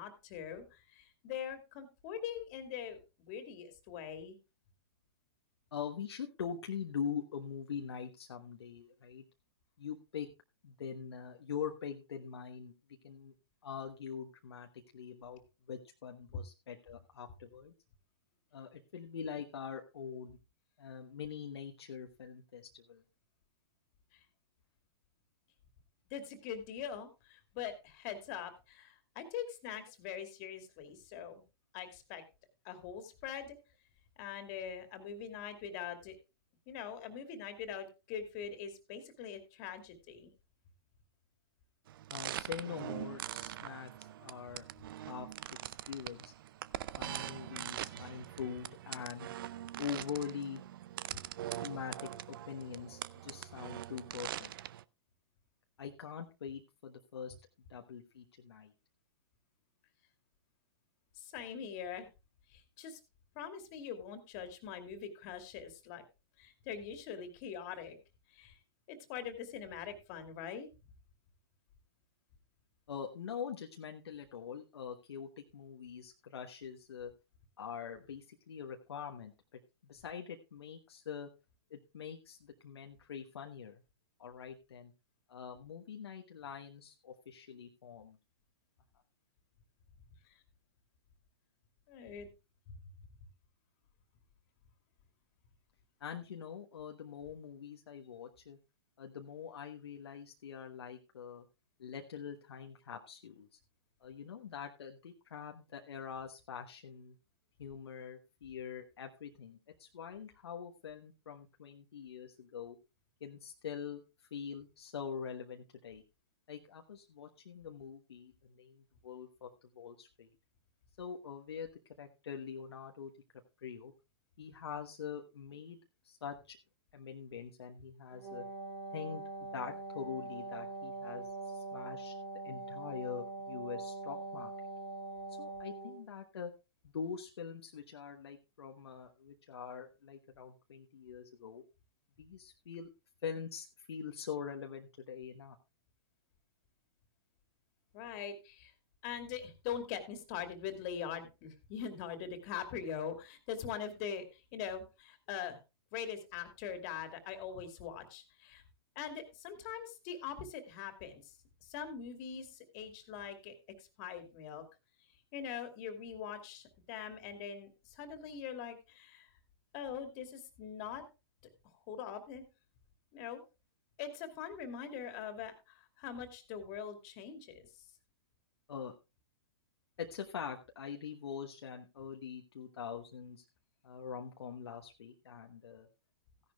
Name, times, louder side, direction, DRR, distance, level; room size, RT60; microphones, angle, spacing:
voice 1, 0.0-4.4 26.1-31.4 31.7-32.2 32.6-33.6 34.2-36.2 36.7-40.3 61.2-62.1 62.5-63.0 63.4-66.0 66.4-68.0 68.3-68.6 68.9-70.7 91.9-92.3 147.9-148.7 149.0-155.6 155.9-158.6 159.0-161.3 161.6-163.5 164.0-164.6 165.3-169.3 169.7-171.0 171.9-172.4 173.1-173.4 174.0-177.6, left 8 dB, 40° left, 7 dB, 2.4 m, -43 dB
voice 2, 5.7-9.2 9.8-10.3 10.6-12.7 13.0-13.3 13.6-14.7 14.9-15.4 15.7-17.7 18.5-20.4 20.8-23.0 42.1-44.6 45.0-45.3 45.7-46.3 47.0-49.3 49.8-50.6 51.6-54.5 55.8-57.3 57.7-58.7 72.9-77.1 77.6-81.3 81.7-83.8 84.2-84.9 85.3-88.2 96.0-98.6 99.0-101.4 101.8-103.6 104.0-107.2 107.6-112.8 113.2-116.0 116.5-120.3 121.0-121.7 122.0-123.1 123.6-123.9 124.4-125.8 126.0-126.6 126.9-128.4 128.9-129.2 129.5-132.1 132.4-134.5 135.4-136.5 136.8-141.6 142.2-142.9 143.2-145.6 178.7-178.9 180.0-183.4 183.8-185.9, left 7 dB, 70° left, 2 dB, 1.2 m, -44 dB
sound 1, 41.9-54.8, right 12 dB, 55° right, 0.5 m, -43 dB
Wind instrument woodwind instrument, 128.1-136.1, right 2 dB, 35° right, 4.3 m, -43 dB
16.0 x 11.0 x 2.4 m, 0.27 s
hypercardioid pair, 120°, 14 cm